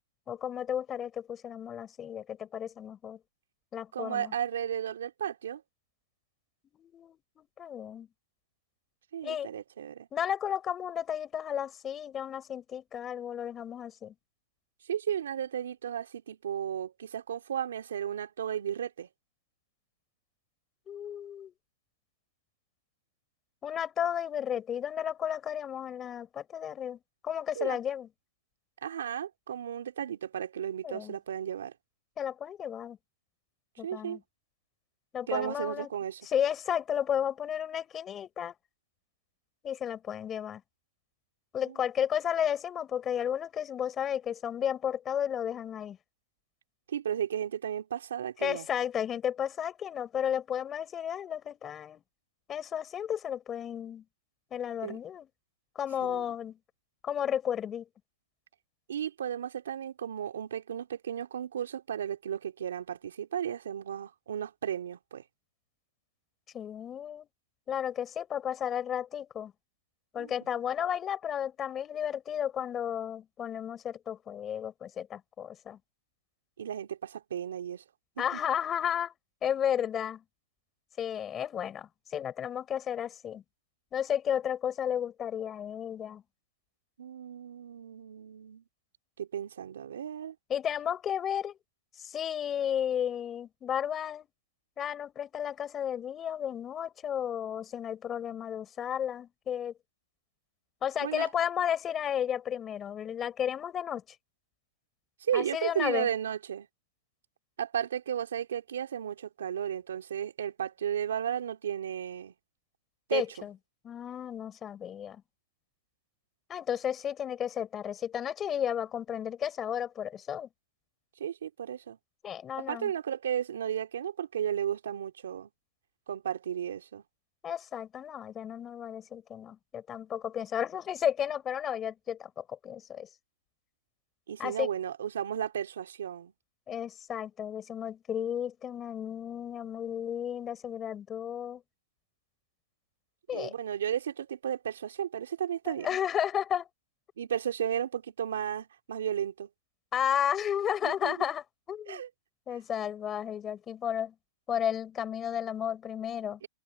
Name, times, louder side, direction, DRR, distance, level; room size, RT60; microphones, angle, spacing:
voice 1, 0.3-3.2 3.7-4.3 6.7-8.1 9.2-9.5 10.1-14.1 20.9-21.5 23.6-27.0 27.2-28.1 30.8-31.1 32.2-33.0 33.8-34.2 35.1-35.9 36.3-38.5 39.6-40.6 41.5-46.0 48.4-52.0 52.5-54.0 54.5-55.3 55.8-56.6 57.0-57.8 66.5-67.3 67.7-69.5 70.1-75.8 78.2-79.1 79.4-80.2 81.0-83.4 83.9-86.2 90.5-91.6 92.0-94.3 94.8-99.7 100.8-104.0 105.3-106.1 113.1-113.5 113.8-115.2 116.5-120.5 122.2-122.9 127.4-133.1 134.4-134.7 136.7-141.6 143.3-143.5 145.7-146.7 149.9-152.0 152.5-154.1 154.5-156.4, left 9 dB, 20° left, 7.1 m, -33 dB
voice 2, 3.9-5.6 9.1-10.1 14.8-19.1 27.6-27.8 28.8-31.7 33.8-34.2 35.3-36.2 41.7-41.8 46.9-48.7 54.8-55.0 56.0-56.2 58.9-65.2 70.2-70.3 76.6-77.8 78.2-78.4 87.0-88.6 89.2-90.4 101.0-101.3 105.2-106.7 107.6-112.3 113.1-113.5 121.2-122.0 122.7-125.5 126.1-127.0 134.3-136.3 143.3-145.9 147.2-149.5 150.8-151.1 151.9-152.1 156.4-156.5, right 9 dB, 85° right, 3.8 m, -34 dB
open air
hypercardioid pair, 150°, 0 cm